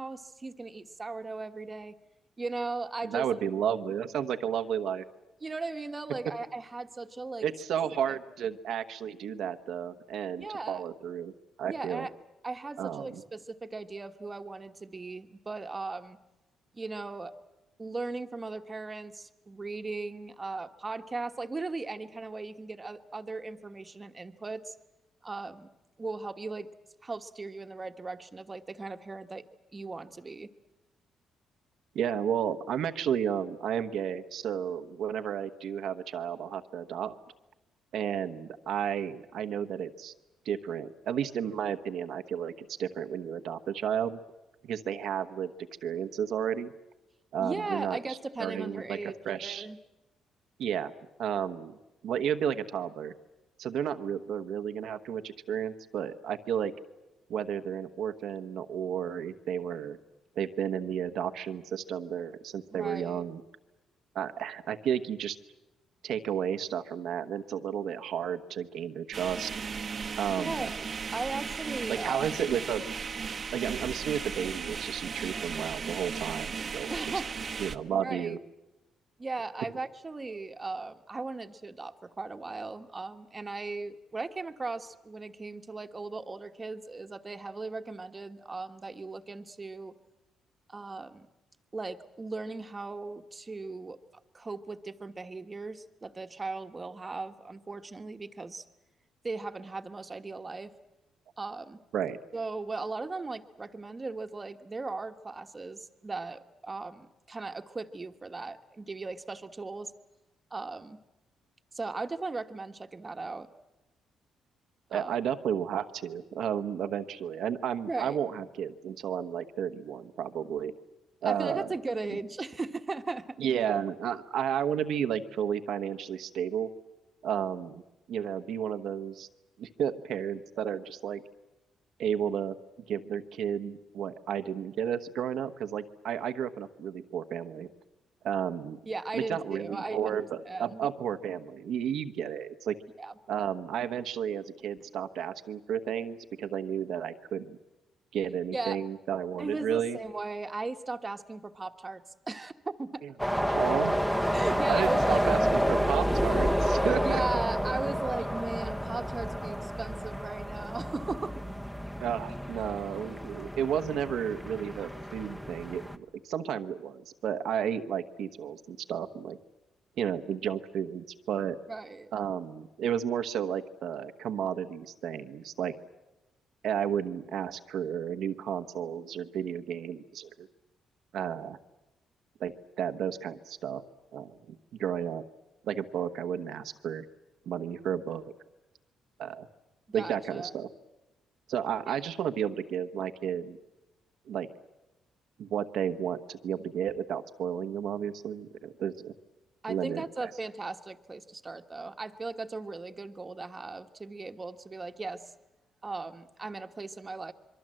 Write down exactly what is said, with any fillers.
house. He's going to eat sourdough every day. You know, I just... That would be lovely. That sounds like a lovely life. You know what I mean, though? Like, I, I had such a, like... It's so hard to actually do that, though, and yeah. to follow through. I yeah, feel. I, I had such um, a, like, specific idea of who I wanted to be, but, um, you know, learning from other parents, reading, uh, podcasts, like, literally any kind of way you can get other information and inputs um, will help you, like, help steer you in the right direction of, like, the kind of parent that you want to be. Yeah, well, I'm actually, um, I am gay, so whenever I do have a child, I'll have to adopt, and I, I know that it's different, at least in my opinion. I feel like it's different when you adopt a child, because they have lived experiences already. Um, yeah, I guess depending on their like age. A fresh, yeah, um, well, it would be like a toddler, so they're not re- they're really going to have too much experience, but I feel like whether they're an orphan or if they were they've been in the adoption system there since they right. were young. Uh, I feel like you just take away stuff from that, and it's a little bit hard to gain their trust. Um, yeah, I actually... Like, how is it with a... Like, I'm, I'm assuming with the baby, it's just you treat them well the whole time. So just, you know, love right. you. Yeah, I've actually... Uh, I wanted to adopt for quite a while. Um, and I... What I came across when it came to, like, a little bit older kids is that they heavily recommended um, that you look into... Um, like learning how to cope with different behaviors that the child will have, unfortunately, because they haven't had the most ideal life. Um, right. So what a lot of them like recommended was like, there are classes that um, kind of equip you for that and give you like special tools. Um, so I would definitely recommend checking that out. Um, I definitely will have to um, eventually, and I'm right. I won't have kids until I'm like thirty-one, probably. I feel uh, like that's a good age. yeah, I, I want to be like fully financially stable. Um, you know, be one of those parents that are just like able to give their kid what I didn't get as growing up, because like I, I grew up in a really poor family. Um, yeah, I did not really poor, but a, a poor family. You, you get it. It's like yeah. um, I eventually, as a kid, stopped asking for things because I knew that I couldn't get anything yeah. that I wanted. It was really the same way. I stopped asking for Pop-Tarts. yeah, I was like asking for Pop-Tarts. yeah, I was like, man, Pop-Tarts would be expensive right now. uh, no, it wasn't ever really the food thing. It, like sometimes it was, but I ate like pizza rolls and stuff and like, you know, the junk foods. But right. um, it was more so like the commodities things. Like I wouldn't ask for new consoles or video games or uh, like that, those kinds of stuff. Um, growing up, like a book, I wouldn't ask for money for a book, uh, like gotcha. that kind of stuff. So I, I just want to be able to give my kid like what they want to be able to get without spoiling them, obviously. There's I think that's a fantastic place to start, though. I feel like that's a really good goal to have, to be able to be like, yes, um, I'm in a place in my life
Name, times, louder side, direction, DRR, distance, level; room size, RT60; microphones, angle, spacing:
voice 1, 0.0-1.9 2.4-3.3 5.4-7.5 8.1-8.2 10.4-10.8 11.7-12.1 12.4-16.2 16.7-17.3 17.8-24.7 25.2-25.7 26.0-26.7 27.0-29.4 29.7-30.5 47.4-49.1 49.4-49.8 62.7-63.3 70.4-72.3 76.9-77.3 77.9-78.4 79.2-89.9 90.7-91.3 91.7-94.0 94.3-98.6 99.2-100.7 101.4-101.8 102.3-109.9 110.5-111.0 111.7-113.5 114.9-115.1 117.9-118.2 121.2-123.4 138.9-140.8 143.0-143.1 148.5-148.8 149.4-153.0 154.3-155.2 157.0-161.4 171.7-172.1 189.9-190.5 191.9-192.0 199.6-205.3 205.8-207.3, right 3 dB, 25° right, 8 dB, 1.4 m, -37 dB
voice 2, 3.0-5.0 7.4-11.3 11.6-12.1 12.8-13.2 31.9-37.2 37.9-40.1 40.4-42.5 42.8-44.2 44.6-45.5 45.8-46.7 47.3-49.7 50.6-50.9 51.2-51.8 52.0-53.1 53.6-56.7 57.3-60.0 60.4-63.4 64.1-65.4 66.0-69.5 70.2-70.7 71.9-72.8 73.5-77.1 77.6-78.4 101.9-102.2 114.9-120.7 121.2-121.7 123.4-126.7 127.2-127.8 128.1-129.3 129.6-131.2 132.0-132.6 132.9-137.7 138.2-138.8 139.1-142.8 143.3-147.6 148.1-150.0 153.0-153.1 153.5-153.9 154.7-157.2 162.0-169.4 170.0-171.6 172.1-175.7 176.6-180.5 181.1-181.6 182.4-183.8 184.1-185.2 185.6-187.1 187.5-188.3 189.2-189.5 189.9-190.7 191.5-193.6 194.3-194.5 195.4-199.1 199.7-200.3, right 9 dB, 75° right, 8 dB, 1.1 m, -32 dB
sound 1, 69.1-77.8, right 5 dB, 45° right, 1.1 m, -36 dB
sound 2, 153.2-166.0, equal, 5° left, 1.2 m, -29 dB
26.5 x 23.0 x 7.7 m, 1.0 s
cardioid pair, 90°, 0 cm